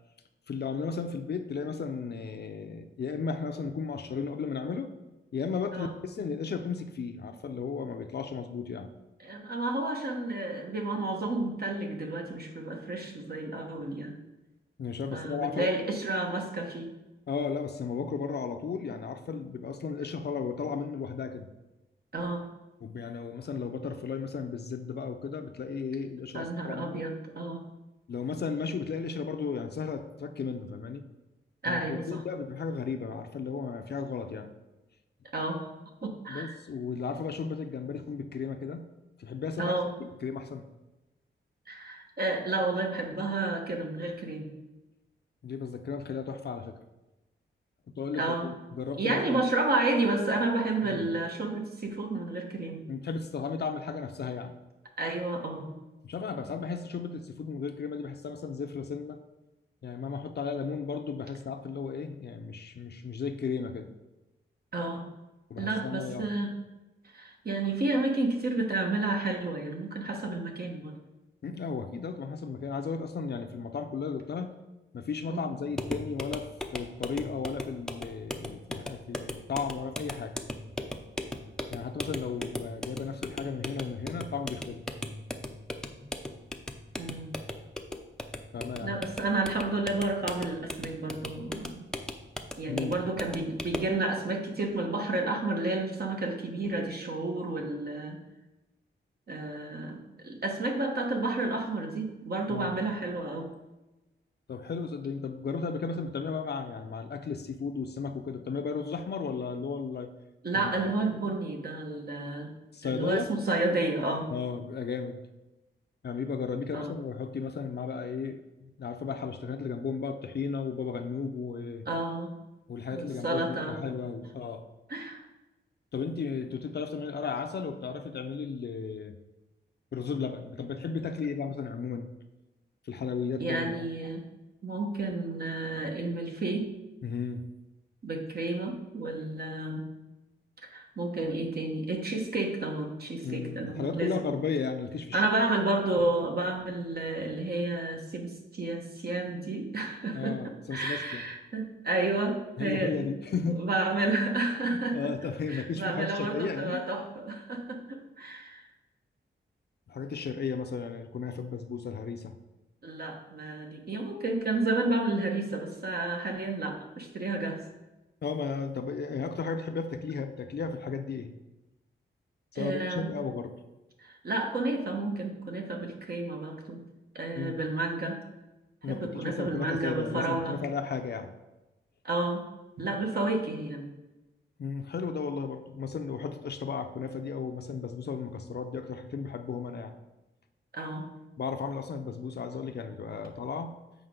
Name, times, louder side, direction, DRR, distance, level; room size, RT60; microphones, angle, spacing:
voice 1, 0.5-4.9 5.3-8.9 14.8-15.7 17.3-21.5 22.8-27.0 28.1-31.0 31.7-34.5 36.3-38.9 39.2-39.7 40.0-40.6 45.4-46.8 47.9-49.5 50.8-51.0 52.9-54.5 56.0-59.2 59.8-63.9 65.5-66.3 71.4-74.6 74.9-80.4 81.7-84.8 88.5-89.0 92.7-93.0 102.5-102.8 104.5-110.1 110.5-110.9 112.7-113.3 114.3-115.2 116.0-121.8 122.7-124.6 125.9-129.1 129.9-132.1 132.8-133.8 137.0-137.4 143.2-145.2 150.1-151.2 152.6-153.7 154.7-156.9 159.9-162.3 168.2-171.3 172.5-173.5 177.4-177.6 178.8-181.3 184.6-189.9 191.4-193.8, left 5 dB, 55° left, 7 dB, 0.6 m, -35 dB
voice 2, 9.2-14.2 15.1-16.9 22.1-22.5 26.3-27.6 31.6-32.2 35.3-35.6 36.0-36.5 39.6-39.9 41.7-44.5 48.1-48.5 49.0-52.9 55.0-55.7 64.7-65.0 65.6-66.6 67.1-70.9 75.3-75.5 87.0-87.3 88.8-91.9 92.6-98.2 99.3-103.5 110.4-112.5 112.8-114.3 116.7-117.0 121.9-122.3 122.9-123.8 124.9-125.2 133.4-134.3 134.6-136.7 138.0-139.9 140.7-144.3 145.1-150.4 150.7-153.1 153.6-155.0 155.5-158.7 162.8-167.6 172.5-173.1 174.0-176.8 177.1-178.2 178.8-180.6 182.0-182.5 182.8-183.9 190.7-191.1, right 2 dB, 50° right, 2 dB, 1.3 m, -31 dB
sound 1, 75.7-94.0, left 1 dB, 5° left, 0.6 m, -38 dB
7.8 x 5.1 x 3.8 m, 1.0 s
wide cardioid pair, 95°, 20 cm